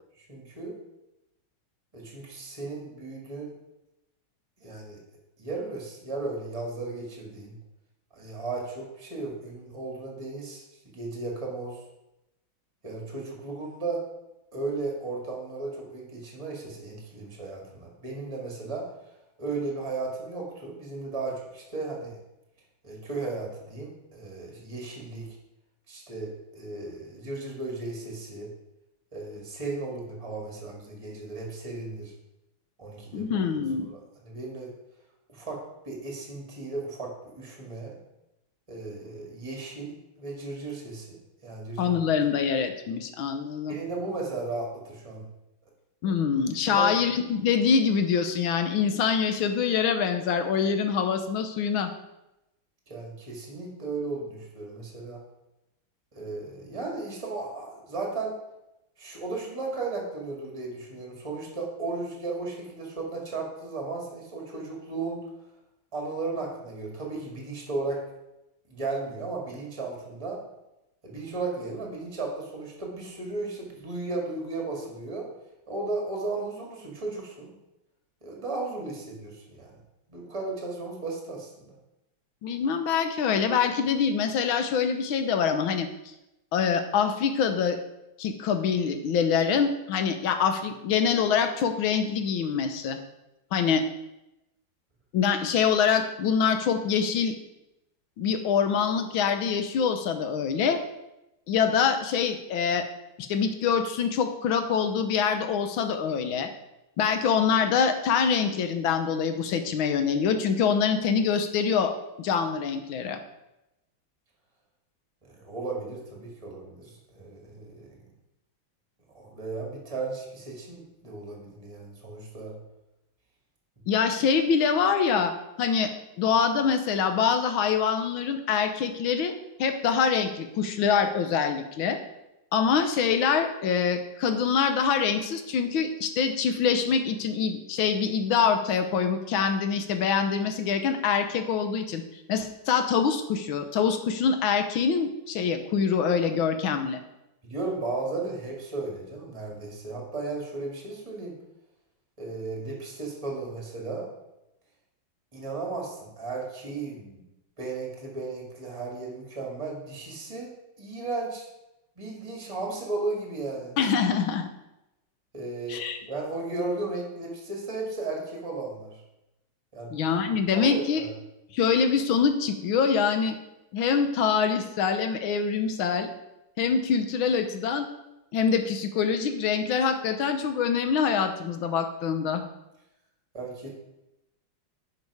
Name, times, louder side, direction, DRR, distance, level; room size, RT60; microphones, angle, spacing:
voice 1, 0.2-0.8 1.9-3.5 4.6-5.0 5.4-7.5 8.1-10.6 10.9-11.8 12.8-14.0 14.5-18.8 19.4-22.2 22.8-25.3 25.9-28.5 29.1-32.1 32.8-33.3 33.9-34.7 35.3-35.6 35.8-38.0 38.7-41.2 41.4-42.0 43.7-45.2 46.6-46.9 52.9-55.2 56.1-58.3 59.0-65.2 65.9-68.0 68.7-70.4 71.0-75.3 75.7-77.5 78.2-79.7 80.1-81.5 115.2-118.0 119.1-122.5 147.4-151.3 152.2-154.1 155.3-157.2 157.6-160.5 160.8-161.5 162.0-163.7 165.3-169.0 169.7-170.1 170.6-171.1 183.3-183.7, right 3 dB, 15° right, 0 dB, 2.0 m, -35 dB
voice 2, 33.1-33.9 41.8-43.8 46.0-51.9 82.4-85.9 86.5-87.8 88.2-93.0 93.5-93.8 95.1-97.4 98.2-100.8 101.5-102.9 103.2-106.5 107.0-113.2 123.9-125.9 126.2-129.3 129.6-132.0 132.5-142.0 142.3-147.0 163.8-164.5 165.7-166.0 169.9-171.0 171.5-173.4 173.7-176.1 176.6-177.9 178.3-182.4, left 6 dB, 80° left, 8 dB, 1.7 m, -25 dB
10.5 x 5.3 x 4.8 m, 0.92 s
omnidirectional pair, 2.2 m